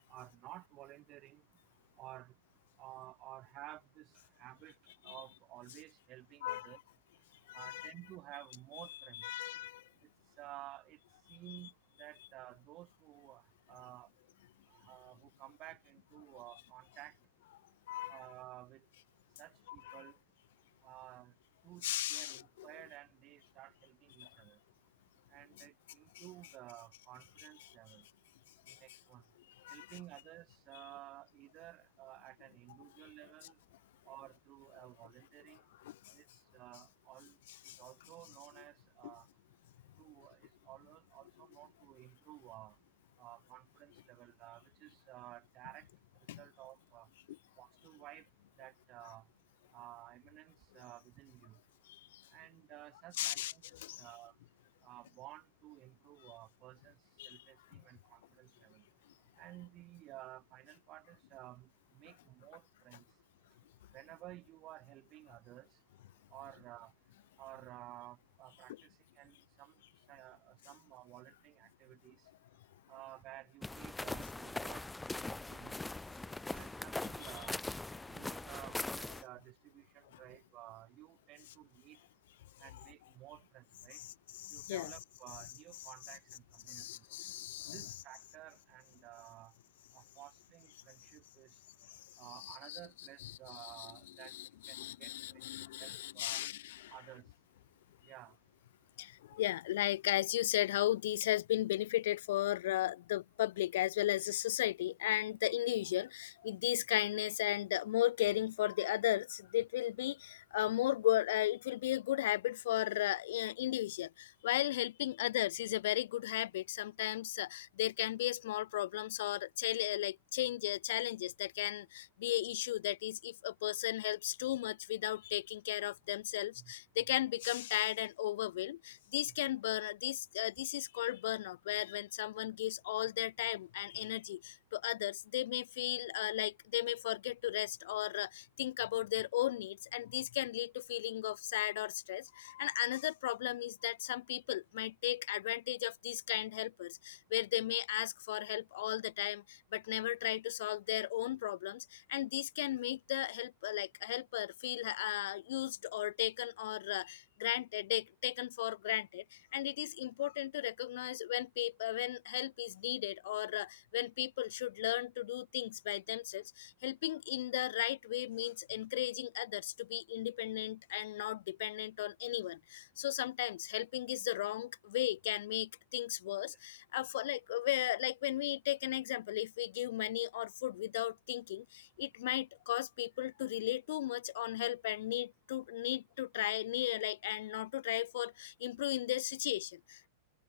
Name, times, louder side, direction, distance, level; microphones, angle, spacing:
voice 1, 0.1-1.4 2.0-2.3 2.8-4.1 4.4-4.7 5.0-6.8 7.5-9.3 10.4-11.0 11.3-11.7 12.0-13.4 13.7-14.1 14.7-17.1 18.1-18.8 19.4-20.2 20.8-21.3 21.6-21.8 22.1-24.6 25.3-28.1 28.7-29.2 29.7-33.5 34.1-35.6 36.1-36.2 36.5-37.4 37.8-39.3 40.0-40.4 40.7-42.7 43.2-45.9 46.4-47.1 47.6-48.3 48.6-49.2 49.7-51.6 52.3-53.6 54.0-54.3 54.8-57.0 57.3-58.8 59.4-61.7 61.9-63.0 63.9-65.7 66.3-66.9 67.4-68.7 69.2-69.7 70.1-72.2 72.9-74.8 75.1-75.8 76.5-77.6 78.1-82.0 82.6-84.0 84.5-86.9 87.7-89.5 89.9-91.5 92.2-94.3 94.7-95.4 95.8-96.4 96.9-97.2 98.1-98.3 126.6-126.7 129.3-129.4, right 17 dB, 30° right, 6.9 m, -53 dB
voice 2, 6.4-6.7 7.5-7.9 9.1-9.8 17.9-18.2 19.9-20.0 21.8-22.4 24.2-24.3 28.7-28.8 29.6-29.9 35.8-36.1 37.7-37.8 46.3-46.4 51.9-52.2 53.2-53.5 53.8-54.0 57.2-57.4 83.9-84.9 86.7-87.9 91.9-92.1 92.4-92.8 93.2-93.9 94.2-96.9 99.0-190.1, left 14 dB, 60° left, 0.9 m, -35 dB
sound 1, 73.6-79.2, left 2 dB, 5° left, 0.4 m, -41 dB
supercardioid pair, 160°, 0 cm